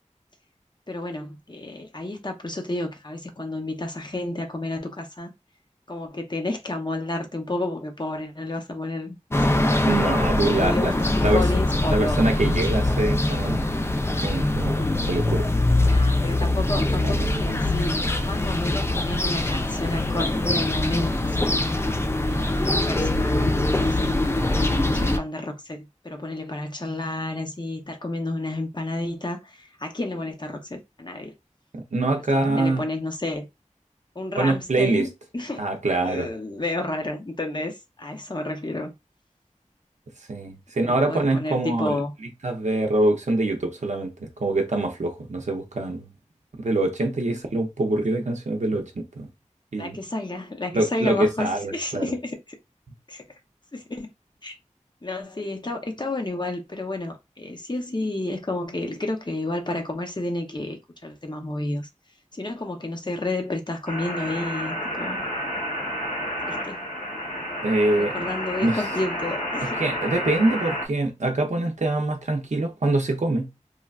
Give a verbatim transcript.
Pero bueno, eh, ahí está, por eso te digo que a veces cuando invitas a gente a comer a tu casa, como que tenés que amoldarte un poco porque pobre, no le vas a poner La, la, los la, pers- toppings o la persona que llega a hacer eso. Sí, porque tampoco, tampoco es que si más o menos también una relación alcohólica en el momento, o sea, soy fan de Roxette, pero ponele para charlar así, estar comiendo unas empanaditas, ¿a quién le molesta Roxette? A nadie. No acá Donde le pones, no sé, un ponen Rammstein, playlist. Ah, claro. medio raro, ¿entendés? A eso me refiero. Sí. Sí, no, No ahora puedes ponen poner como tipo, listas de reproducción de YouTube solamente. Como que está más flojo. No se buscan de los ochenta y ahí sale un popurrí de canciones de los ochenta. la que Y salga, la que lo, salga lo que más fácil. sale, claro. Sí. No, sí, está, está bueno igual, pero bueno, eh, sí o sí es como que creo que igual para comer se tiene que escuchar temas movidos. Si no es como que no sé, re, pero estás comiendo ahí, tipo, ¿viste? Eh, Recordando no viejos s- tiempos. es que depende porque acá ponen temas más tranquilos cuando se come.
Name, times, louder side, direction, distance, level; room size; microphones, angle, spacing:
voice 1, 0.9-5.3 5.9-9.6 10.3-12.6 15.8-21.5 22.3-24.2 24.5-31.3 32.4-33.4 34.1-35.6 36.0-38.9 40.9-42.1 47.3-47.4 49.8-52.4 53.1-53.2 53.7-54.1 54.4-54.6 55.0-61.9 62.3-65.2 66.5-66.9 68.1-69.8, left 2 dB, 35° left, 0.7 m, -31 dB
sound 1, 9.3-25.2, left 1 dB, 20° left, 0.3 m, -23 dB
voice 2, 9.8-10.9 11.2-11.4 11.9-13.7 14.2-15.5 17.0-17.1 31.7-32.8 34.4-35.1 35.6-36.3 40.3-42.0 42.4-46.1 46.5-49.3 49.7-50.0 50.7-52.1 67.6-68.3 68.6-68.8 69.8-73.5, right 2 dB, 65° right, 0.5 m, -24 dB
sound 2, 63.9-70.9, equal, 80° left, 0.8 m, -30 dB
3.2 x 2.2 x 2.4 m
wide cardioid pair, 45°, 13 cm